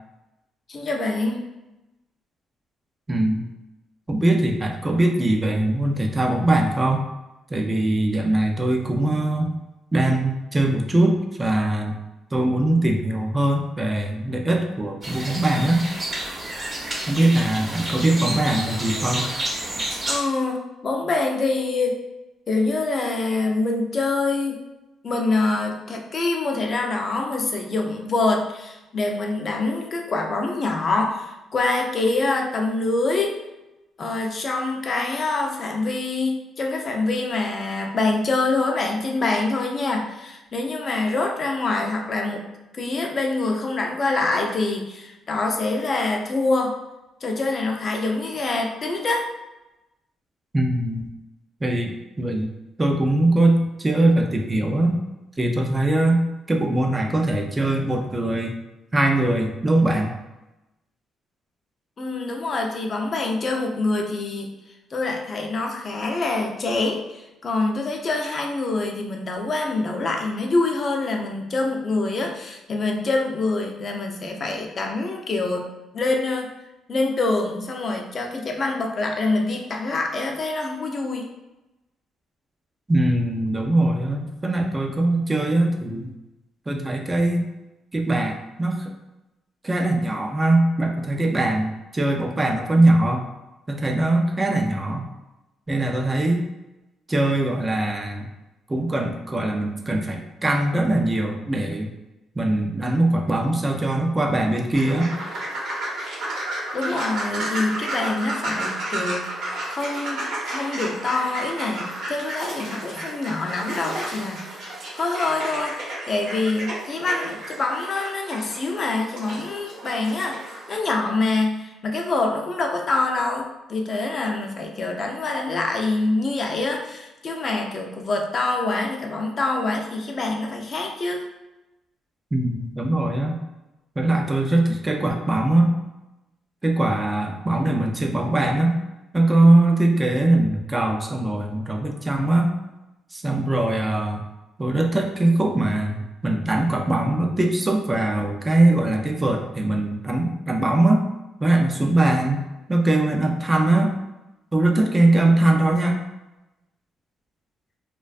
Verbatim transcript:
Xin chào bạn. Ừ. Không biết thì bạn có biết gì về môn thể thao bóng bàn không? Tại vì dạo này tôi cũng ờ, đang chơi một chút và tôi muốn tìm hiểu hơn về lợi ích của môn bóng bàn á. Không biết là bạn có biết bóng bàn là gì không? Ờ, bóng bàn thì kiểu như là mình chơi mình ờ, th- cái môn thể thao đó mình sử dụng vợt để mình đánh cái quả bóng nhỏ qua cái ờ, tấm lưới ờ, trong cái ờ, phạm vi trong cái phạm vi mà bàn chơi thôi bạn, trên bàn thôi nha. Nếu như mà rớt ra ngoài hoặc là một phía bên người không đánh qua lại thì đó sẽ là thua. Trò chơi này nó khá giống như gà tennis á. Ừ. Vậy, vậy tôi cũng có chơi và tìm hiểu á, thì tôi thấy ờ, cái bộ môn này có thể chơi một người, hai người, đúng bạn? Ừ, đúng rồi, thì bóng bàn chơi một người thì tôi lại thấy nó khá là chán, còn tôi thấy chơi hai người thì mình đấu qua mình đấu lại thì nó vui hơn là mình chơi một người á. Thì mình chơi một người là mình sẽ phải đánh kiểu lên ờ, lên tường xong rồi cho cái trái banh bật lại là mình đi đánh lại á, thấy nó không có vui. Ừ, đúng rồi á. Với lại tôi có chơi á, thì tôi thấy cái cái bàn nó kh- khá là nhỏ ha. Bạn có thấy cái bàn chơi bóng bàn nó có nhỏ không? Tôi thấy nó khá là nhỏ, nên là tôi thấy chơi gọi là cũng cần gọi là mình cần phải căn rất là nhiều để mình đánh một quả bóng sao cho nó qua bàn bên kia á. Đúng rồi, thì cái bàn nó phải kiểu không không được to, ý này theo tôi thấy thì nó cũng không nhỏ lắm đâu, nó chỉ là hơi hơi thôi. Tại vì cái banh cái bóng nó nó nhỏ xíu mà cái bóng bàn á nó nhỏ mà mà cái vợt nó cũng đâu có to đâu, vì thế là mình phải kiểu đánh qua đánh lại như vậy á. Chứ mà kiểu cái vợt to quá thì cái bóng to quá thì cái bàn nó phải khác chứ. Ừ, đúng rồi á. Với lại tôi rất thích cái quả bóng á, cái quả bóng để mình chơi bóng bàn á, nó có thiết kế hình cầu xong rồi một trống bên trong á, xong rồi ờ, tôi rất thích cái khúc mà mình đánh quả bóng nó tiếp xúc vào cái gọi là cái vợt để mình đánh đánh bóng á, với lại nó xuống bàn nó kêu lên âm thanh á. Tôi rất thích cái, cái âm thanh đó nha.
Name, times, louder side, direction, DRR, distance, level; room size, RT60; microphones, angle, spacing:
voice 1, 0.7-1.4 20.1-22.0 22.5-24.6 25.0-33.4 34.0-42.5 42.7-46.8 47.2-49.3 62.0-64.5 64.9-75.7 75.9-76.5 76.9-81.3 106.7-109.3 109.7-114.7 114.9-120.4 120.7-131.2, left 3 dB, 45° left, 2 dB, 0.4 m, -25 dB
voice 2, 3.1-3.4 4.1-7.0 7.5-9.5 9.9-12.0 12.3-15.8 17.1-19.3 50.5-51.0 51.6-52.5 52.8-55.0 55.4-56.2 56.5-58.5 58.9-60.1 82.9-86.1 86.7-87.5 87.9-88.9 89.6-93.3 93.7-95.1 95.7-96.4 97.1-98.3 98.7-101.9 102.4-105.1 132.3-133.4 134.0-135.7 136.6-138.7 139.1-142.5 143.1-144.3 144.6-151.0 151.4-152.4 152.7-154.0 154.5-156.0, right 1 dB, 20° right, 3 dB, 0.4 m, -21 dB
sound 1, 15.0-20.2, right 1 dB, 40° right, 0.9 m, -30 dB
sound 2, 104.7-120.8, right 1 dB, 80° right, 0.8 m, -32 dB
2.4 x 2.2 x 2.4 m, 0.99 s
cardioid pair, 90°, 0 cm